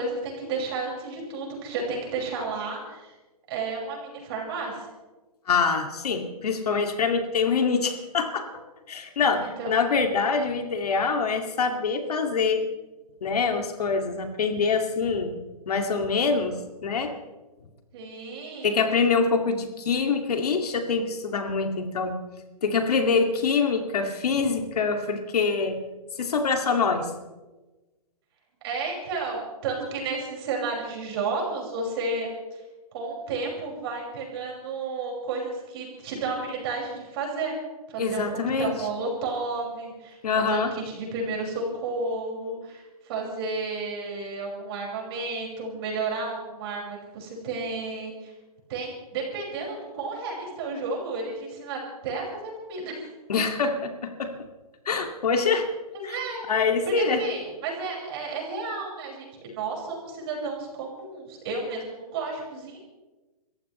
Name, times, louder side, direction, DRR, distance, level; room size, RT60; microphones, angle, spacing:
voice 1, 0.0-3.1 3.5-4.7 9.3-9.7 17.9-18.8 28.6-32.6 32.9-37.5 37.9-38.3 38.6-48.3 48.7-53.1 56.1-56.4 56.8-62.8, right 3 dB, 40° right, -1 dB, 6.0 m, -32 dB
voice 2, 5.5-8.6 8.9-12.6 13.2-15.4 15.7-16.6 16.8-17.1 18.6-22.2 22.6-25.8 26.2-27.1 38.0-38.7 40.2-40.7 53.3-54.3 54.9-55.7 56.0-56.2 56.5-57.2, left 5 dB, 70° left, 4 dB, 2.5 m, -25 dB
30.0 x 14.5 x 3.3 m, 1.2 s
hypercardioid pair, 155°, 20 cm